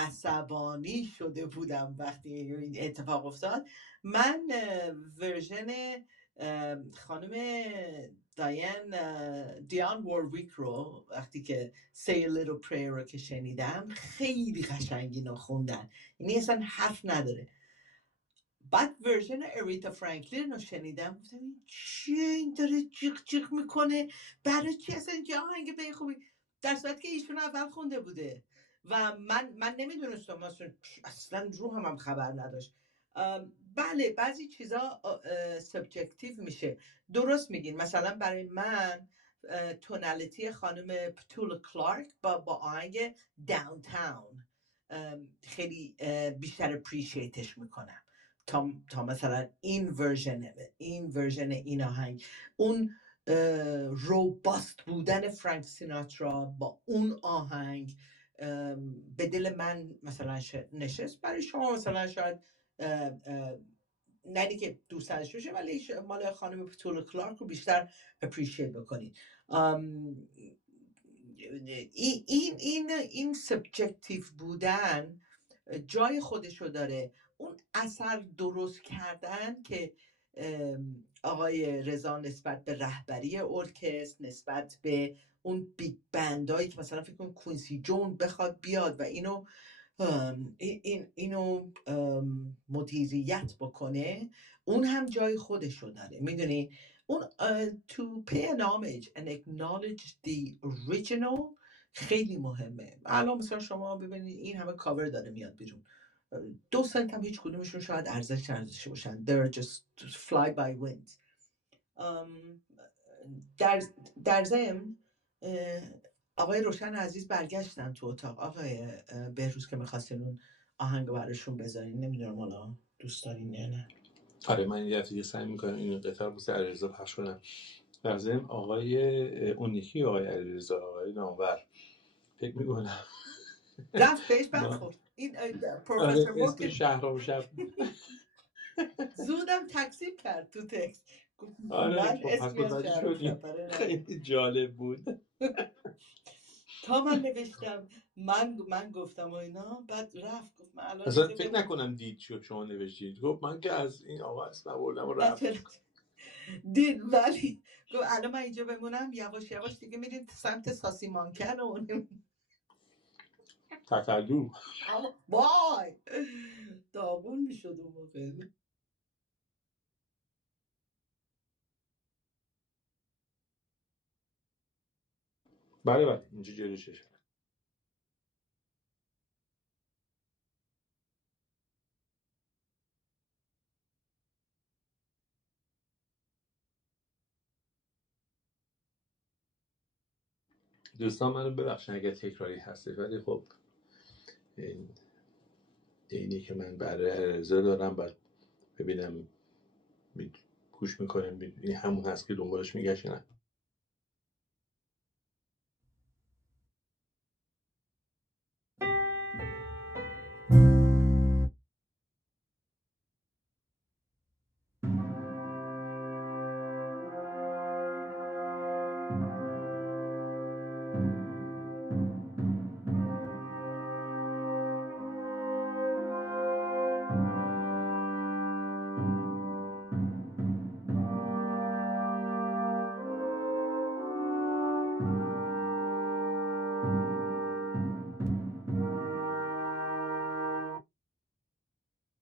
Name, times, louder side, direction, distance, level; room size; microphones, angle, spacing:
voice 1, 0.0-6.0 6.4-11.7 12.0-17.4 18.7-26.2 26.6-28.4 28.8-32.7 33.1-39.0 39.4-43.1 43.4-44.4 44.9-48.0 48.5-53.0 53.3-57.9 58.4-62.4 62.8-63.6 64.2-70.5 71.2-75.1 75.7-77.1 77.4-79.9 80.4-85.1 85.4-101.5 101.9-105.8 106.3-111.0 112.0-114.9 115.4-116.0 116.4-120.3 120.8-122.7 123.0-123.8 134.0-134.9 135.2-136.7 137.6-137.9 139.2-140.4 140.7-143.9 145.4-145.5 146.3-146.4 146.8-147.8 148.2-150.4 150.7-151.6 155.2-155.6 156.2-162.0 164.9-168.4, right 1 dB, 40° right, 1.2 m, -34 dB
voice 2, 124.4-131.9 132.4-133.6 133.9-134.0 134.5-134.8 135.5-135.6 136.0-137.9 138.6-139.3 141.7-143.3 143.7-145.2 145.6-145.7 146.7-147.2 151.1-155.4 159.6-159.7 163.9-165.0 175.8-177.0 191.0-193.4 194.3-194.9 196.1-198.1 198.8-199.2 200.2-200.3 200.7-203.2, left 2 dB, 30° left, 0.4 m, -33 dB
voice 3, 208.8-211.5 214.8-240.8, right 1 dB, 15° right, 0.7 m, -31 dB
2.7 x 2.2 x 2.7 m
head